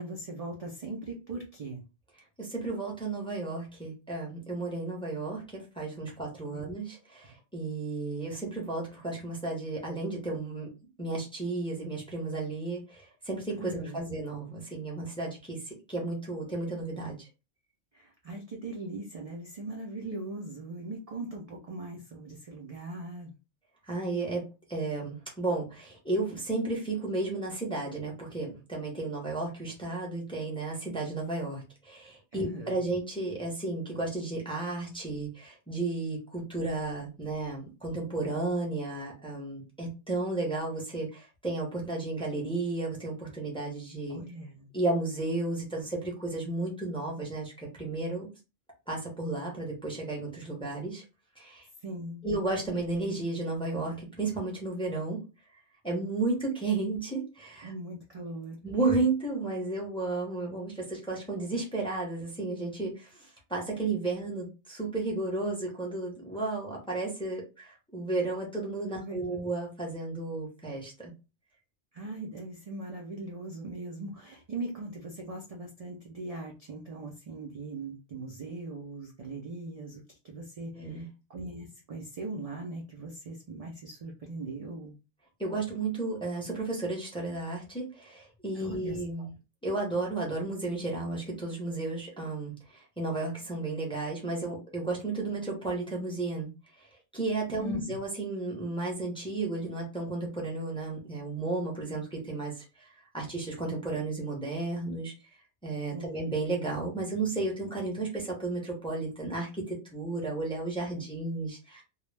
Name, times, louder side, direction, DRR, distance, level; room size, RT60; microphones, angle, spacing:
voice 1, 0.0-1.8 6.5-6.6 13.6-14.0 17.9-23.3 32.3-32.8 44.1-44.7 51.8-52.2 57.6-58.6 68.9-69.4 71.9-85.0 88.5-89.3 97.5-98.0 105.9-106.2, right 2 dB, 60° right, 0 dB, 0.3 m, -40 dB
voice 2, 2.4-10.7 11.0-17.3 23.9-44.2 44.7-48.3 48.9-51.0 51.4-51.7 52.2-55.2 55.8-57.7 58.6-71.1 80.7-81.1 85.4-89.3 89.6-96.5 97.1-102.9 103.1-105.1 105.6-111.8, right 3 dB, 5° left, -2 dB, 0.5 m, -33 dB
2.3 x 2.0 x 3.2 m, 0.30 s
omnidirectional pair, 1.2 m